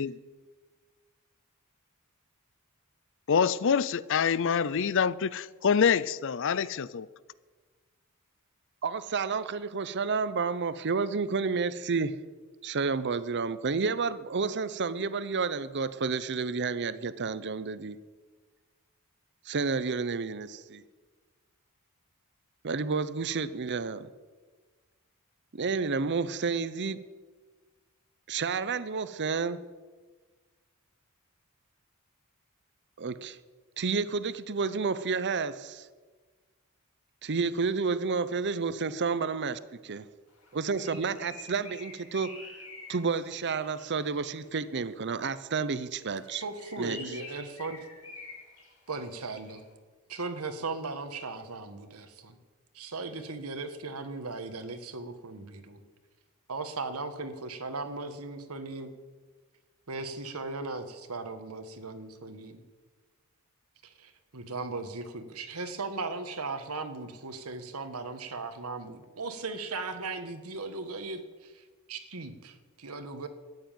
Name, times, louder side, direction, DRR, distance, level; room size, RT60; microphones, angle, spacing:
voice 1, 3.3-7.1, left 6 dB, 60° left, 19 dB, 0.5 m, -26 dB
voice 2, 8.8-12.2 12.6-18.0 19.5-20.8 22.6-24.1 25.6-27.0 28.3-29.6 33.0-33.4 33.8-35.9 37.2-40.0 40.5-42.3 42.9-46.4 46.8-47.0, right 4 dB, 55° right, 15 dB, 0.7 m, -30 dB
Bird, 40.4-44.5 46.1-49.6, left 3 dB, 85° left, 5.3 m, -48 dB
voice 3, 46.4-47.8 48.9-49.6 50.1-52.4 52.7-55.8 56.5-58.9 59.9-62.6 63.8-73.3, right 3 dB, 85° right, 8 dB, 1.6 m, -37 dB
14.0 x 9.6 x 9.3 m, 1.4 s
head